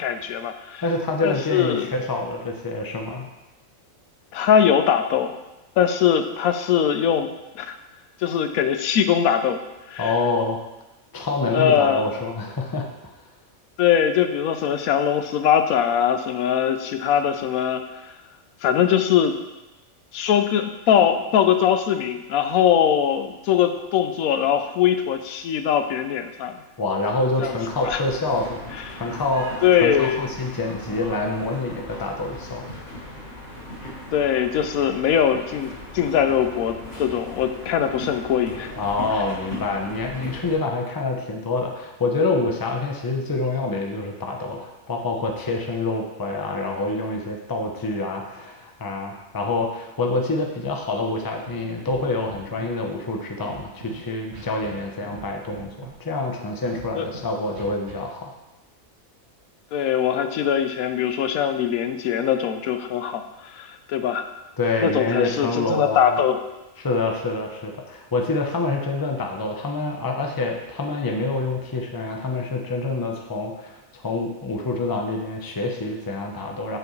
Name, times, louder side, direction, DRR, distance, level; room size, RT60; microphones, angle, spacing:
voice 1, 0.0-0.8 1.2-1.9 4.3-5.4 5.8-7.3 7.6-7.8 8.2-9.6 9.9-10.2 11.5-12.1 13.8-17.8 18.6-19.4 20.1-26.6 27.4-27.5 27.8-28.0 28.9-29.0 29.6-30.2 34.1-38.7 56.9-57.1 59.7-64.2 64.8-66.4, left 9 dB, 85° left, 8 dB, 1.1 m, -21 dB
voice 2, 0.8-3.3 10.0-10.6 11.1-12.9 26.8-28.7 29.0-32.7 38.8-58.3 64.6-66.2 66.8-76.8, left 3 dB, 20° left, 1 dB, 0.6 m, -26 dB
sound 1, 27.0-40.6, left 1 dB, 60° left, 2.6 m, -38 dB
Scratching (performance technique), 51.5-51.6 51.8-52.0 52.3-52.7 53.4-53.9 54.3-54.8 55.0-55.2 55.5-55.9 56.6-57.2 57.5-57.9, right 5 dB, 55° right, 1.8 m, -40 dB
7.8 x 7.0 x 3.2 m, 1.0 s
omnidirectional pair, 1.4 m